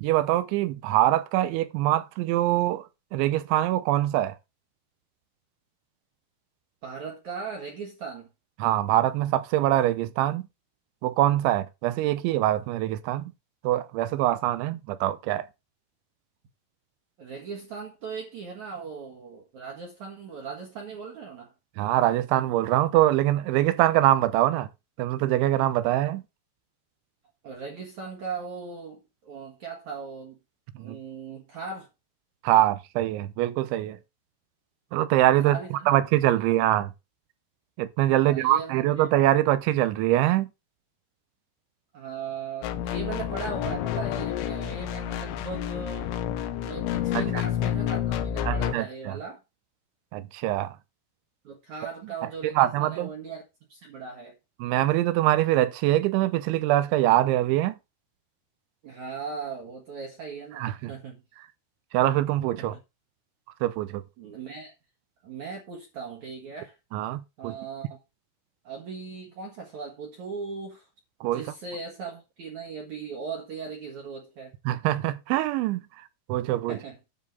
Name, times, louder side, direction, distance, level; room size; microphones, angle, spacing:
voice 1, 0.0-2.8 3.1-4.3 8.6-10.5 11.0-13.3 13.6-15.5 21.8-24.7 25.0-26.2 30.8-31.0 32.4-34.0 34.9-35.6 35.9-36.9 37.8-40.5 47.1-47.4 48.5-49.2 50.1-50.7 52.6-53.1 54.6-57.7 60.6-60.9 61.9-62.7 63.6-64.0 66.9-67.5 71.2-71.4 74.7-75.8 76.3-76.8, right 14 dB, 90° right, 3.1 m, -24 dB
voice 2, 6.8-8.3 17.2-21.5 27.4-30.4 30.8-31.9 35.4-36.0 38.1-39.1 41.9-46.1 46.6-49.4 51.4-53.4 53.7-54.4 58.8-61.2 62.6-62.7 64.2-64.7 65.2-66.8 67.4-68.0 68.6-70.9 71.3-74.5 76.7-77.0, right 5 dB, 55° right, 2.2 m, -38 dB
sound 1, 42.6-48.7, left 10 dB, 90° left, 3.4 m, -29 dB
10.0 x 4.0 x 7.0 m
omnidirectional pair, 5.3 m